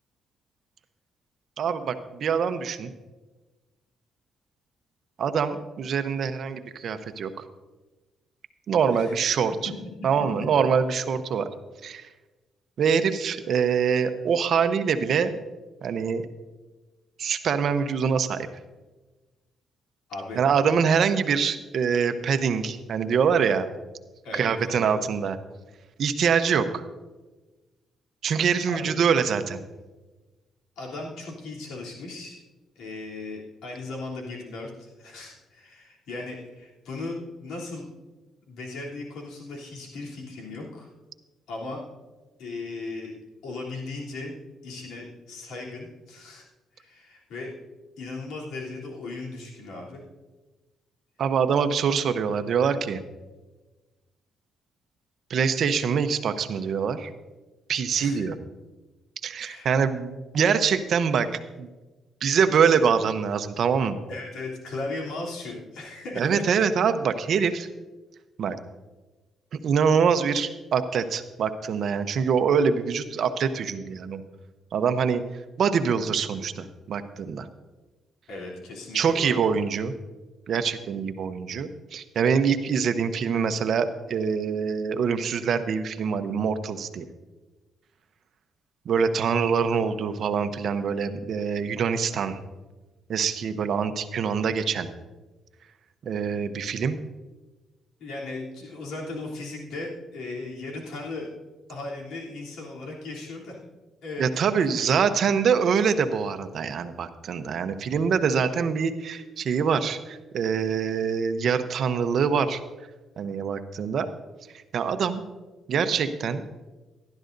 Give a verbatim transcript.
Abi bak bir adam düşün. Adam üzerinde herhangi bir kıyafet yok. Normal bir şort. Tamam mı? Normal bir şortu var. Ve herif eee, o haliyle bile hani Süpermen vücuduna sahip. Yani Abi adamın herhangi bir eee, padding hani diyorlar ya evet. kıyafetin altında ihtiyacı yok. Çünkü herifin vücudu Abi öyle zaten. adam çok iyi çalışmış. Ee, aynı zamanda bir nerd. Yani bunu nasıl becerdiği konusunda hiçbir fikrim yok. Ama ee, olabildiğince işine saygın ve inanılmaz derecede oyun düşkünü abi. Abi adama bir soru soruyorlar. Diyorlar ki PlayStation mı Xbox mı diyorlar. P C diyor. Yani gerçekten bak bize böyle bir adam lazım, tamam mı? Evet, evet, klavye mouse şu. Evet evet abi bak herif bak inanılmaz bir atlet baktığında yani. Çünkü o öyle bir vücut atlet vücudu yani. Adam hani bodybuilder sonuçta baktığında. Evet, kesinlikle Çok iyi bir öyle. oyuncu. Gerçekten iyi bir oyuncu. Ya benim ilk izlediğim filmi mesela eee, Ölümsüzler diye bir film var. Immortals diye. Böyle tanrıların olduğu falan filan böyle eee, Yunanistan eski böyle antik Yunan'da geçen eee, bir film. Yani o zaten o fizikte e, yarı tanrı halinde insan olarak yaşıyor da. Ya Evet. tabii zaten de öyle de bu arada yani baktığında. Yani filmde de zaten bir şeyi var. Ee, yarı tanrılığı var. Hani baktığında. Ya adam gerçekten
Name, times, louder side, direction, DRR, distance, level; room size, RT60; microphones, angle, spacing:
voice 1, 1.6-2.9 5.2-7.3 8.7-9.7 10.0-11.5 11.8-12.1 12.8-15.3 15.8-16.2 17.2-18.5 20.4-23.7 24.3-25.4 26.0-26.8 28.2-29.6 51.2-53.0 55.3-57.1 57.7-58.3 59.2-61.7 62.2-64.0 66.2-67.7 68.4-68.6 69.6-74.2 74.7-75.2 75.6-77.5 78.9-79.9 80.5-87.1 88.9-92.4 93.1-94.9 96.1-97.0 104.2-112.6 113.2-114.1 114.7-115.2 115.7-116.5, right 6 dB, 60° right, 10 dB, 0.8 m, -24 dB
voice 2, 20.1-20.4 24.2-25.1 28.7-28.9 30.8-32.4 32.7-37.9 38.5-40.9 41.5-41.8 42.4-43.2 43.4-44.3 44.6-46.5 46.7-47.5 48.0-50.0 57.9-58.3 59.4-59.7 64.1-66.4 78.3-79.4 98.0-101.3 101.7-103.6 104.0-104.3 104.6-104.7, left 2 dB, 85° left, -3 dB, 3.1 m, -37 dB
18.0 x 11.5 x 2.7 m, 1.2 s
cardioid pair, 90°, 0 cm